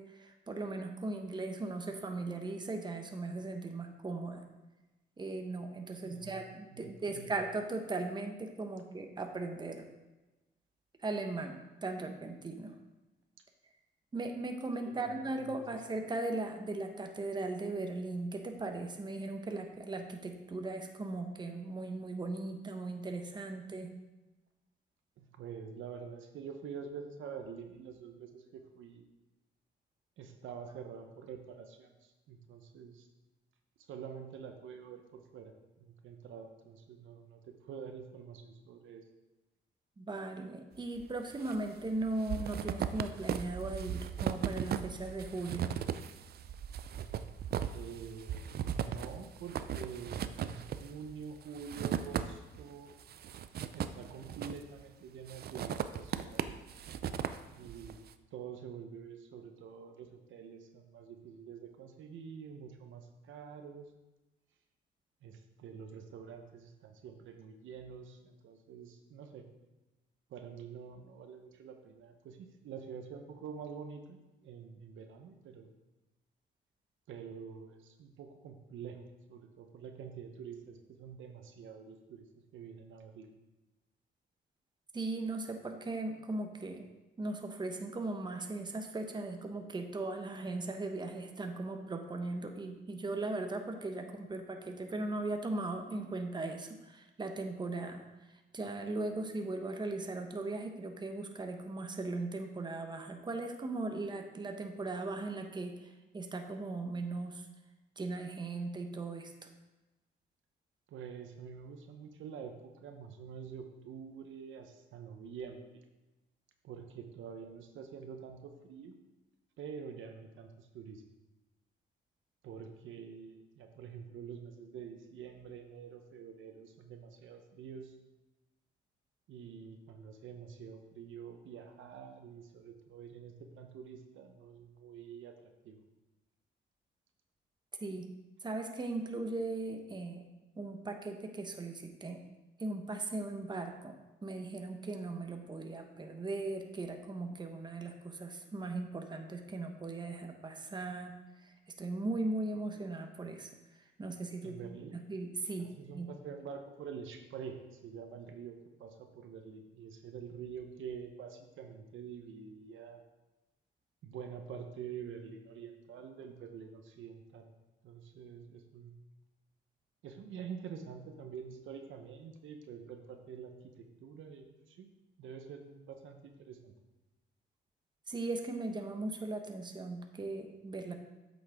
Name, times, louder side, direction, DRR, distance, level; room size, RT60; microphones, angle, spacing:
voice 1, 0.0-4.4 5.2-9.9 11.0-12.7 14.1-23.9 40.0-45.8 84.9-86.8 87.2-98.1 98.5-107.5 108.0-109.3 137.8-138.1 138.4-140.3 140.6-142.2 142.6-143.9 144.2-153.5 154.0-154.6 154.9-155.7 155.9-156.1 178.1-180.9, right 2 dB, 20° right, 4 dB, 0.9 m, -38 dB
voice 2, 6.0-7.4 14.8-15.8 25.2-29.0 30.2-33.1 33.9-35.5 35.8-39.1 47.7-53.0 53.7-56.5 57.6-58.0 58.3-63.9 65.2-69.4 70.3-75.7 77.1-82.3 82.5-83.4 110.9-115.8 116.6-119.0 119.6-121.0 122.4-128.0 129.3-135.4 135.6-135.8 154.4-155.1 155.6-163.0 164.0-167.5 167.8-169.0 170.0-176.8, right 7 dB, 75° right, 6 dB, 0.9 m, -47 dB
sound 1, 41.0-41.6 41.9-52.6 53.0-54.8 55.3-57.9, right 9 dB, 55° right, 0.4 m, -37 dB
8.0 x 6.3 x 3.5 m, 1.1 s
cardioid pair, 90°, 20 cm